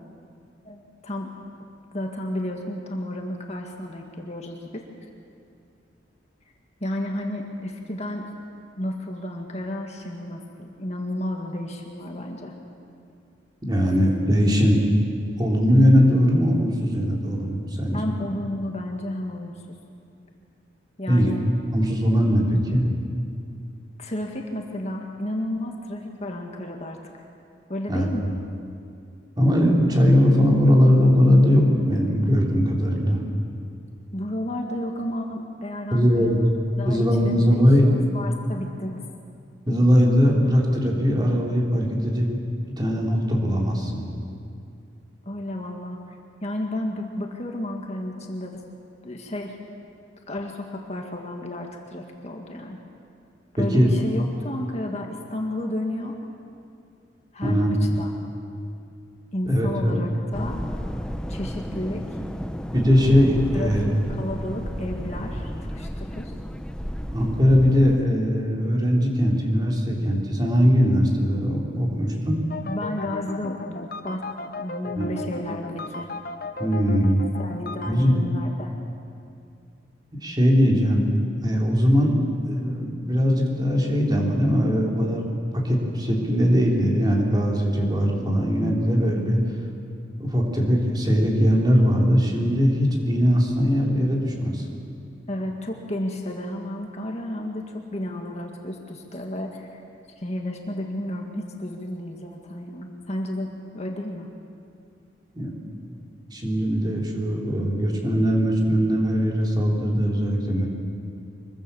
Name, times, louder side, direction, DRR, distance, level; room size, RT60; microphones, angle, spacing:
voice 1, 0.6-1.3 1.9-4.9 6.8-8.3 8.8-12.5 17.9-19.5 21.0-21.4 24.0-27.2 27.7-28.4 34.1-39.1 45.3-46.2 46.4-48.6 49.0-49.6 50.3-52.8 53.5-56.2 57.3-58.2 59.3-60.6 61.3-62.1 63.5-66.3 72.6-74.2 74.6-76.1 77.4-78.7 95.3-99.8 100.2-104.3, left 1 dB, 35° left, 1 dB, 1.9 m, -32 dB
voice 2, 13.6-14.9 15.4-18.0 21.1-21.4 21.7-22.8 27.9-28.1 29.4-33.2 35.9-36.5 36.9-37.9 39.7-42.4 42.8-44.0 53.6-53.9 57.4-57.8 59.5-60.0 62.7-63.9 67.1-72.4 75.0-75.1 76.6-77.2 77.8-78.1 80.2-81.1 81.4-82.2 82.5-85.3 85.5-89.4 90.2-94.7 105.4-105.5 105.8-105.9 106.3-110.7, equal, 20° right, -1 dB, 3.7 m, -20 dB
sound 1, 60.3-68.0, equal, 5° left, 0.8 m, -33 dB
sound 2, 72.5-77.9, left 3 dB, 50° left, 1.1 m, -35 dB
24.5 x 23.0 x 7.1 m, 2.5 s
head